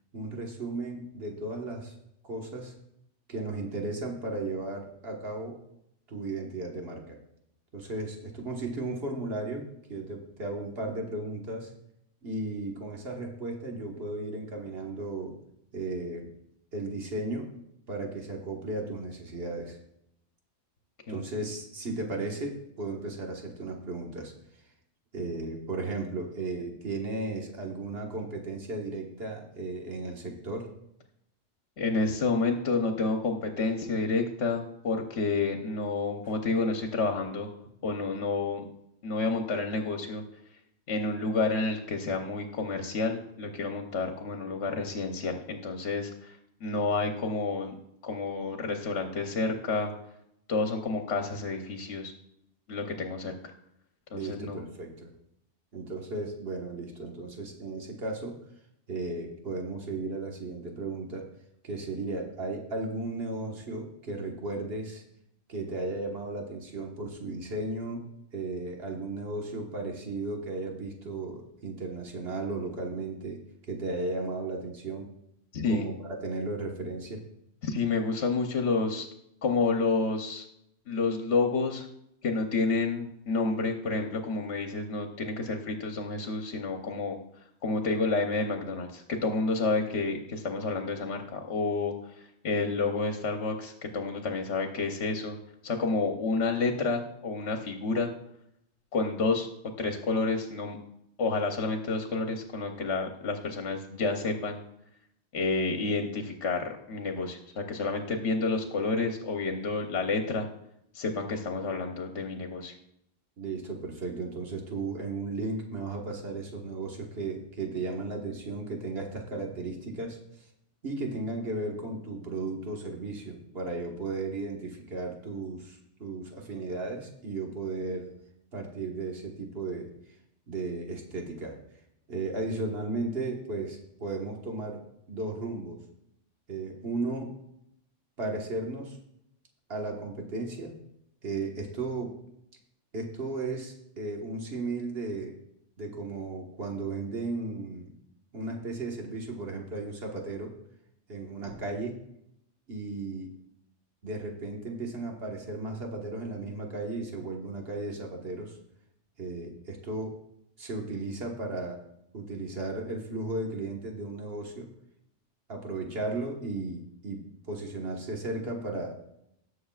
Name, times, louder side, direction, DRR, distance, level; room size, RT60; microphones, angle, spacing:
voice 1, 0.1-1.9 2.2-2.7 3.3-5.6 6.1-7.2 7.7-11.7 12.2-15.4 15.7-16.3 16.7-17.5 17.9-19.8 21.1-24.3 25.1-30.7 54.1-55.1 55.7-58.4 58.9-61.3 61.6-65.0 65.5-68.0 68.3-73.4 73.7-75.1 75.7-77.2 113.4-120.2 120.8-128.1 128.5-129.9 130.5-131.6 132.1-135.8 136.5-137.3 138.2-139.0 139.7-140.7 141.2-142.2 142.9-145.3 145.8-147.9 148.3-150.5 151.1-152.0 152.7-153.3 154.0-158.6 159.2-160.2 160.6-161.8 162.1-164.7 165.5-169.0, right 2 dB, 55° right, 1 dB, 1.7 m, -35 dB
voice 2, 31.8-37.5 37.8-38.6 39.0-40.2 40.9-46.4 46.6-47.7 48.0-49.9 50.5-52.1 52.7-53.5 54.1-54.6 75.5-75.9 77.6-79.1 79.4-80.5 80.9-81.9 82.2-87.2 87.6-91.9 92.4-95.4 95.6-98.1 98.9-99.5 99.8-100.8 101.2-104.6 105.3-110.5 110.9-112.7, left 3 dB, 70° left, 4 dB, 1.2 m, -29 dB
19.0 x 6.5 x 2.4 m, 0.77 s
omnidirectional pair, 1.2 m